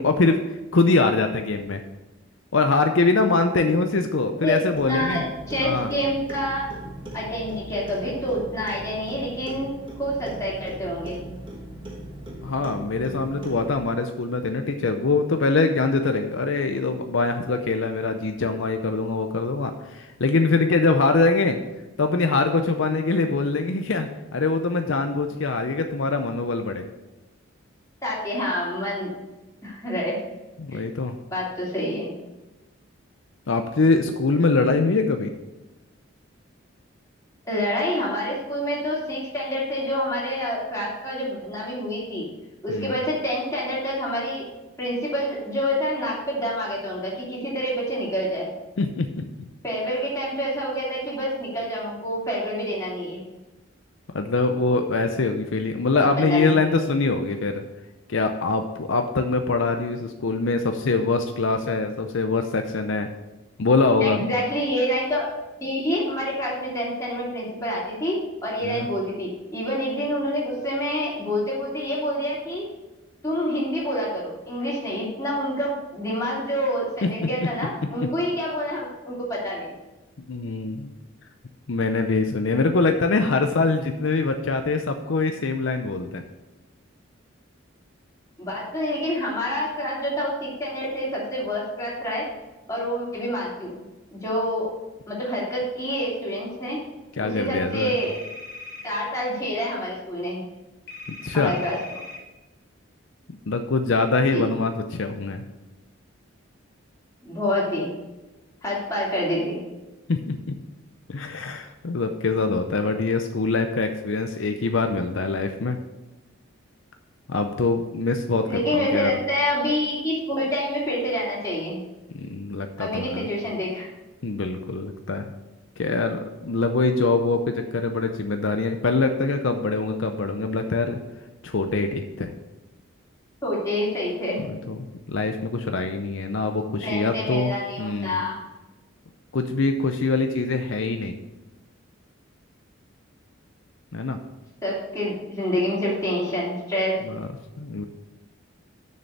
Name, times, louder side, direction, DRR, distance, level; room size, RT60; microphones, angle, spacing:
voice 1, 0.0-1.8 2.5-5.2 5.6-5.9 12.4-21.6 22.0-26.9 30.6-31.2 33.5-35.3 42.7-42.9 48.8-49.3 54.1-57.6 58.1-63.1 63.6-64.2 68.6-68.9 77.0-77.5 80.2-80.9 81.7-86.2 97.2-97.9 101.1-101.6 103.5-105.4 110.1-110.6 111.1-115.8 117.3-119.1 122.1-123.3 124.2-125.3 125.8-131.0 131.4-132.3 134.5-134.8 135.1-137.5 137.8-138.2 139.3-141.2 143.9-144.2 147.0-147.3 147.6-147.9, left 3 dB, 65° left, 6 dB, 0.6 m, -23 dB
voice 2, 4.4-6.7 7.1-11.2 28.0-29.1 29.6-30.2 30.7-30.8 31.3-32.1 37.5-42.3 42.6-44.4 44.8-48.5 49.6-53.2 55.9-56.7 64.0-65.3 65.6-72.7 73.2-79.7 88.4-92.2 92.7-93.8 94.1-94.7 95.1-96.8 97.2-98.1 98.8-100.4 101.3-102.0 104.3-104.5 107.2-107.9 108.6-109.6 118.5-121.8 122.8-123.9 133.4-134.4 136.8-138.3 144.6-146.9, equal, 15° left, -6 dB, 3.0 m, -27 dB
Clock, 4.7-13.8, right 1 dB, 25° right, 1.3 m, -39 dB
sound 1, 97.7-98.8 100.9-102.2, left 4 dB, 50° left, 1.8 m, -39 dB
6.7 x 6.6 x 6.8 m, 1.1 s
head